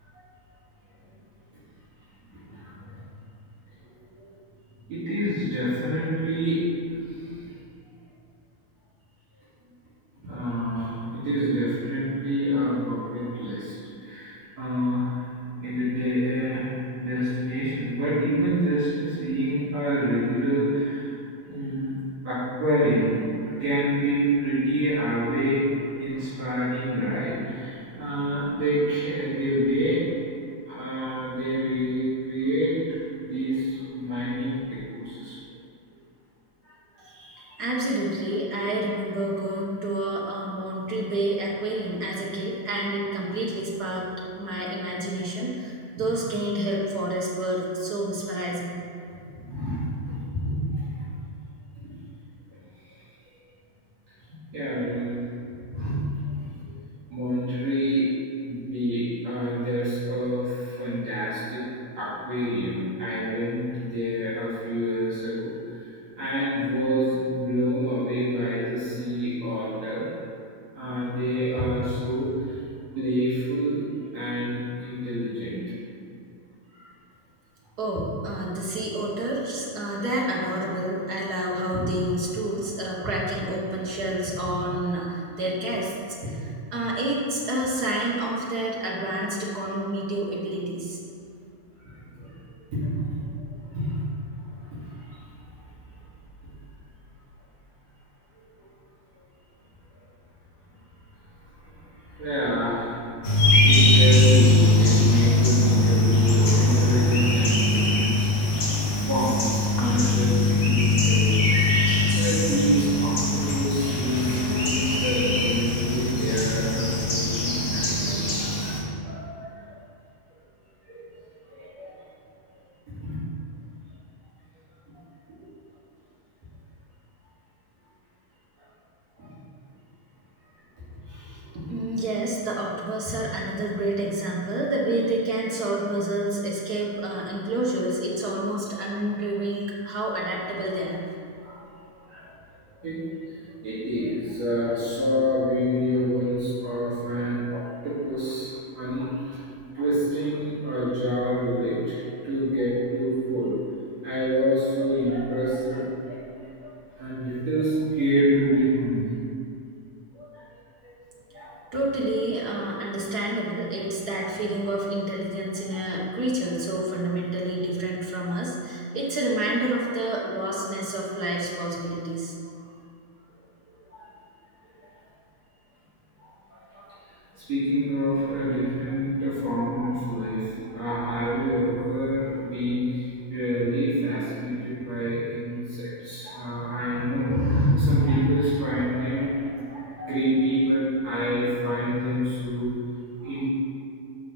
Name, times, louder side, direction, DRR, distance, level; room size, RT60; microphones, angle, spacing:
voice 1, 2.3-3.0 4.1-4.3 4.9-6.6 6.9-7.4 10.2-13.7 14.0-15.3 15.6-21.2 21.4-21.9 22.2-30.0 30.7-35.3 36.9-37.1 37.5-37.6 49.4-50.9 52.9-53.0 54.3-55.1 55.7-56.7 57.1-58.0 58.4-61.6 62.0-65.5 65.8-65.9 66.2-70.1 70.7-72.6 72.9-73.8 74.1-75.6 76.7-76.8 81.7-81.9 84.5-84.6 86.2-86.3 91.8-92.3 92.7-94.0 94.7-95.2 102.1-103.2 103.6-108.6 108.9-111.7 112.1-119.3 120.8-121.2 121.5-122.0 122.9-123.2 129.2-129.4 131.1-131.6 141.4-142.3 142.8-149.4 149.7-153.6 154.0-159.0 160.1-160.4 160.8-160.9 161.3-161.6 165.7-165.8 173.9-174.0 176.2-176.8 177.4-192.7 193.2-193.5, equal, 55° right, -11 dB, 3.4 m, -27 dB
voice 2, 37.0-44.1 44.4-48.8 77.8-85.9 86.4-91.0 131.7-141.0 161.7-172.3, right 1 dB, 75° right, -4 dB, 0.9 m, -29 dB
sound 1, 103.2-118.8, left 2 dB, 45° left, 2.2 m, -21 dB
7.3 x 6.0 x 6.2 m, 2.5 s
omnidirectional pair, 3.8 m